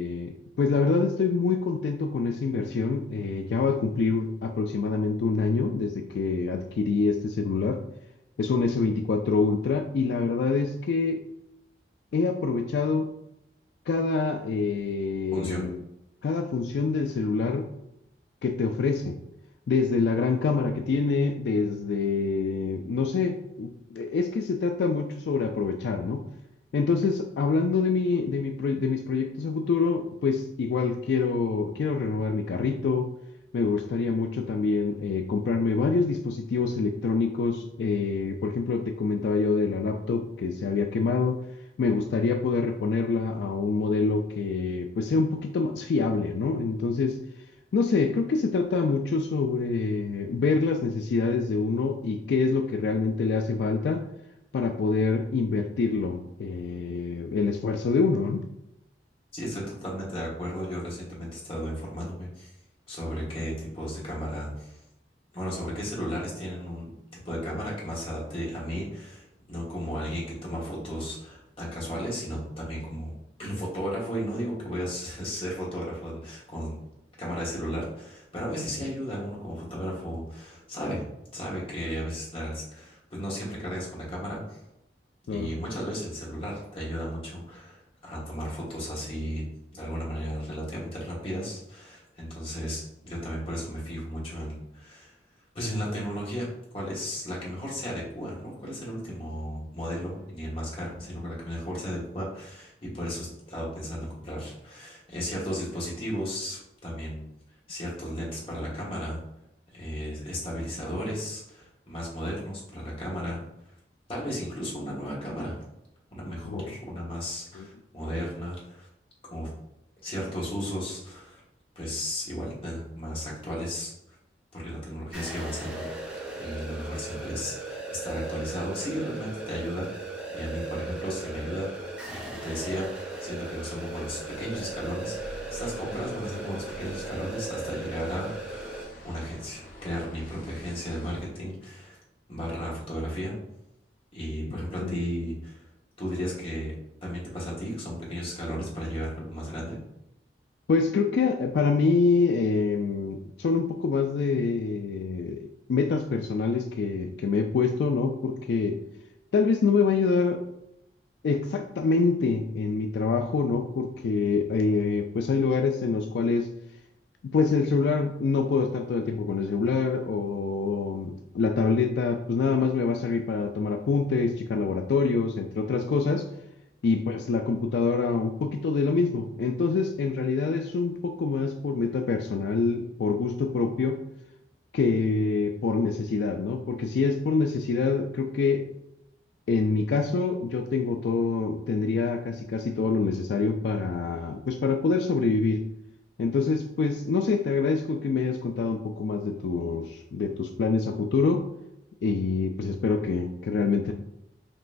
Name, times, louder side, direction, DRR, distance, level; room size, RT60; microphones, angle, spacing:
voice 1, 0.0-7.8 8.4-11.2 12.1-13.1 13.9-15.8 16.2-17.7 18.4-19.2 19.7-26.3 26.7-33.1 33.5-41.4 41.8-47.2 47.7-54.1 54.5-58.5 85.3-85.5 116.5-116.7 117.6-117.7 144.8-145.0 150.7-158.8 159.3-160.4 161.2-166.5 167.2-176.3 176.8-184.0 184.7-188.7 189.5-195.6 196.2-201.5 202.0-203.9, left 4 dB, 75° left, 5 dB, 0.3 m, -26 dB
voice 2, 15.3-15.6 59.3-62.5 62.9-64.8 65.3-66.9 67.2-73.1 73.4-76.7 77.2-81.0 81.3-84.6 85.3-89.5 89.7-95.1 95.5-107.2 107.7-109.2 109.7-113.4 114.1-115.6 116.1-118.9 119.3-119.5 120.0-121.4 121.7-124.2 124.5-125.9 126.4-132.9 133.2-142.0 142.3-143.3 144.1-145.7 146.0-149.8, equal, 30° left, -5 dB, 1.3 m, -34 dB
sound 1, 125.1-138.8, right 2 dB, 5° right, 0.8 m, -37 dB
sound 2, 134.0-141.3, left 1 dB, 50° left, 0.8 m, -46 dB
5.3 x 2.9 x 2.6 m, 0.86 s
head